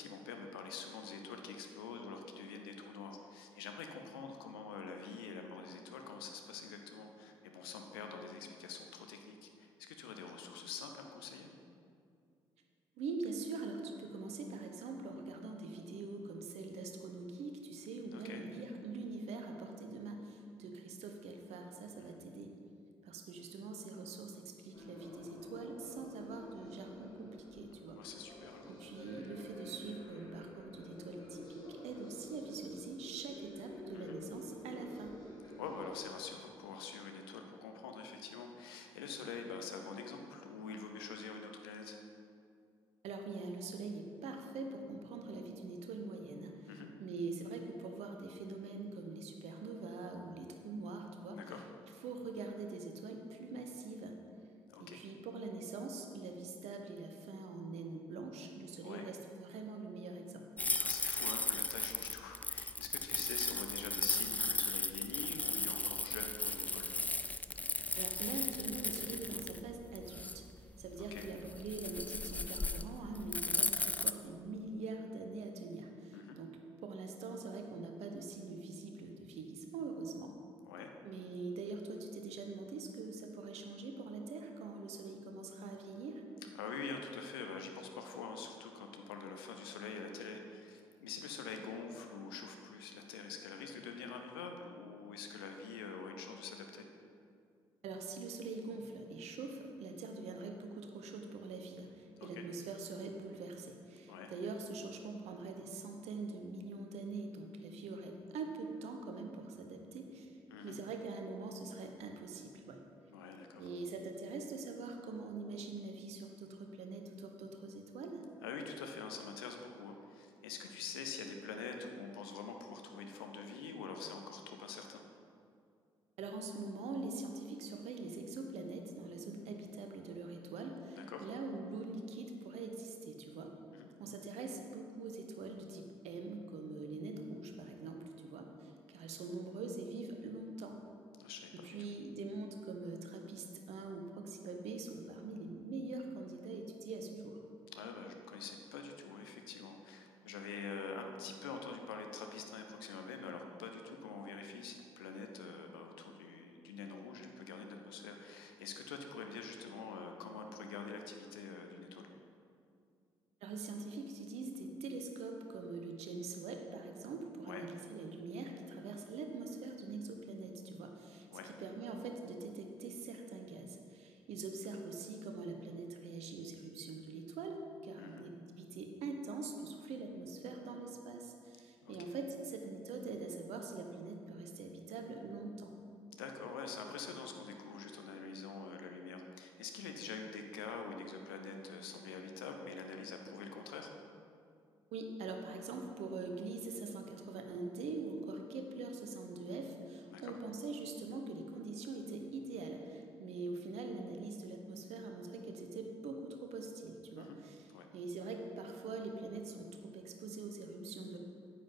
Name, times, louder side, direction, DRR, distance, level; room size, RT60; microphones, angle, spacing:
voice 1, 0.0-11.5 18.1-18.4 22.0-22.3 27.9-28.7 33.9-34.2 35.5-42.0 46.7-46.9 51.3-51.6 54.6-55.0 58.8-59.1 60.8-66.9 71.0-71.3 76.1-76.4 80.6-80.9 86.5-96.9 102.2-102.5 104.1-104.3 110.5-110.8 113.1-113.7 118.4-125.0 130.9-131.3 133.7-133.9 141.2-141.8 147.7-162.1 167.4-167.6 171.3-171.5 178.0-178.3 181.8-182.0 186.1-193.9 200.1-200.4 207.2-207.4 207.7-207.9, left 5 dB, 75° left, 5 dB, 0.8 m, -46 dB
voice 2, 13.0-22.5 23.0-28.0 28.7-35.2 43.0-51.4 52.0-54.2 54.8-60.5 68.0-76.5 76.8-80.3 81.0-86.2 97.8-110.4 110.6-112.8 113.6-118.3 126.2-133.5 134.0-140.8 141.5-147.4 163.4-185.7 194.9-207.7 207.9-211.2, right 3 dB, 60° right, 4 dB, 1.0 m, -44 dB
sound 1, 24.7-36.2, left 1 dB, 35° left, 2.9 m, -50 dB
sound 2, 60.6-74.1, left 2 dB, 10° left, 0.4 m, -36 dB
9.2 x 8.7 x 5.4 m, 2.3 s
figure-of-eight pair, 40°, 12 cm